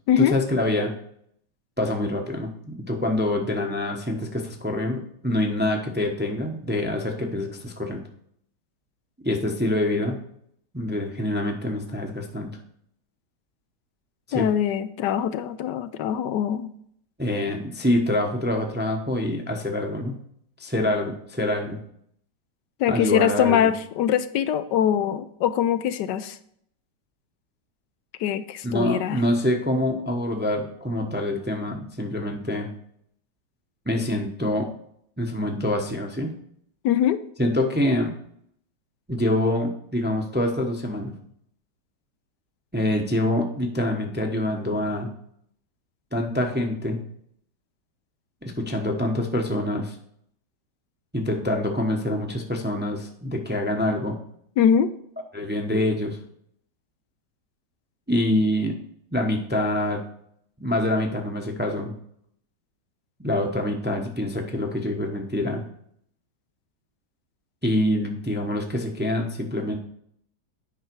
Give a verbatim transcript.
Tú sabes Ujú. que la vida pasa muy rápido, ¿no? Tú cuando de la nada sientes que estás corriendo, no hay nada que te detenga de hacer que pienses que estás corriendo. Y este estilo de vida de- generalmente me está desgastando. O sea, ¿Sí? de trabajo, trabajo, trabajo, trabajo. Eh, sí, trabajo, trabajo, trabajo y hacer algo, ¿no? Ser algo, ser algo, O sea, ayudar ¿quisieras a tomar algo. un respiro o, o cómo quisieras que, que No, estuviera? no sé cómo abordar como tal el tema, simplemente me siento en ese momento vacío, ¿sí? Ujú. Siento que llevo, digamos, todas estas dos semanas, eh, llevo literalmente ayudando a tanta gente, escuchando a tantas personas, intentando convencer a muchas personas de que hagan algo Ujú. para el bien de ellos. Y la mitad, más de la mitad no me hace caso. La otra mitad sí piensa que lo que yo digo es mentira. Y digamos los que se quedan simplemente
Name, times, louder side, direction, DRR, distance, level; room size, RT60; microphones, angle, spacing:
voice 1, 0.2-0.9 1.8-8.0 9.2-10.2 10.7-12.6 14.3-14.5 17.2-20.2 20.6-21.8 22.9-23.7 28.6-32.7 33.9-34.7 35.2-36.3 37.4-38.1 39.1-41.1 42.7-45.1 46.1-47.0 48.4-50.0 51.1-54.2 55.3-56.2 58.1-58.8 59.1-60.0 60.6-61.9 63.2-65.6 67.6-69.8, left 1 dB, 10° right, 2 dB, 0.7 m, -25 dB
voice 2, 14.3-16.7 22.8-26.4 28.2-29.2 36.8-37.2 54.6-54.9, left 9 dB, 75° left, 12 dB, 1.2 m, -22 dB
8.8 x 5.6 x 4.6 m, 0.68 s
omnidirectional pair, 1.9 m